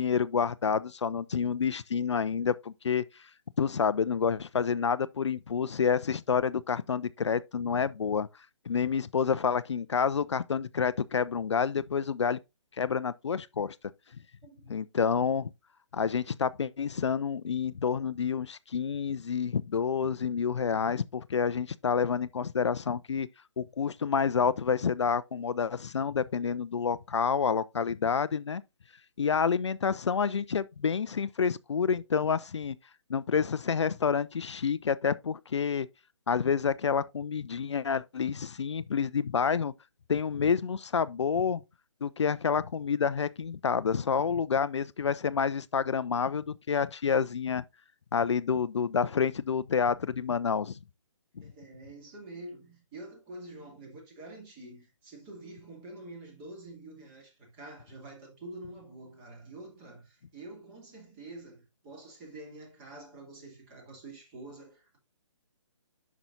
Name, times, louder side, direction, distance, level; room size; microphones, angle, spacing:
voice 1, 0.0-3.0 3.6-8.3 8.7-12.4 12.8-13.8 14.7-15.5 15.9-23.3 23.6-28.6 29.2-32.8 33.1-35.9 36.3-39.7 40.1-41.6 42.0-47.6 48.1-50.8 51.4-51.5, left 6 dB, 65° left, 0.4 m, -28 dB
voice 2, 14.4-14.9 51.4-65.0, right 2 dB, 25° right, 2.7 m, -47 dB
8.8 x 6.0 x 2.6 m
figure-of-eight pair, 140°, 16 cm